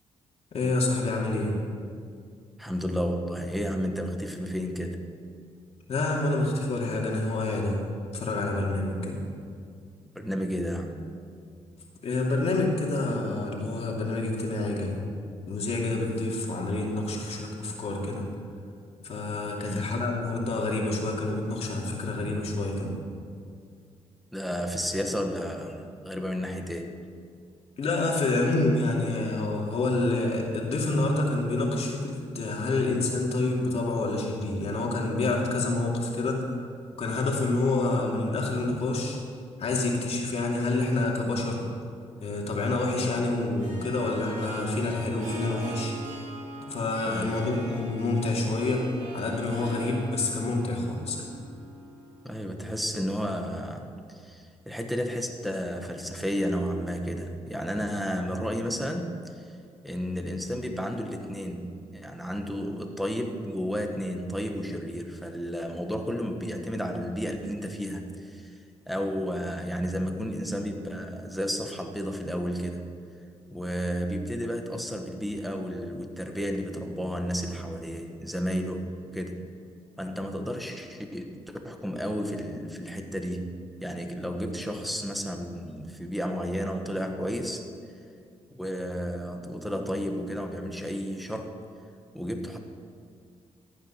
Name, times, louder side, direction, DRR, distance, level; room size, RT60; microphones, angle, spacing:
voice 1, 0.5-1.6 5.9-7.8 8.1-9.2 12.0-15.1 15.4-18.3 19.0-22.9 27.8-36.5 37.0-39.2 39.6-41.6 42.2-46.0 46.7-51.3, left 2 dB, 60° left, -1 dB, 2.7 m, -28 dB
voice 2, 2.6-5.0 10.1-11.1 19.6-19.9 24.3-27.0 47.1-47.4 52.2-59.1 59.8-68.5 68.9-72.8 73.5-79.4 80.0-87.6 88.5-91.5 92.1-92.6, equal, ahead, 4 dB, 1.5 m, -32 dB
Harp, 42.2-52.6, right 2 dB, 80° right, 3.3 m, -42 dB
14.0 x 9.1 x 5.8 m, 2.2 s
cardioid pair, 80°, 12 cm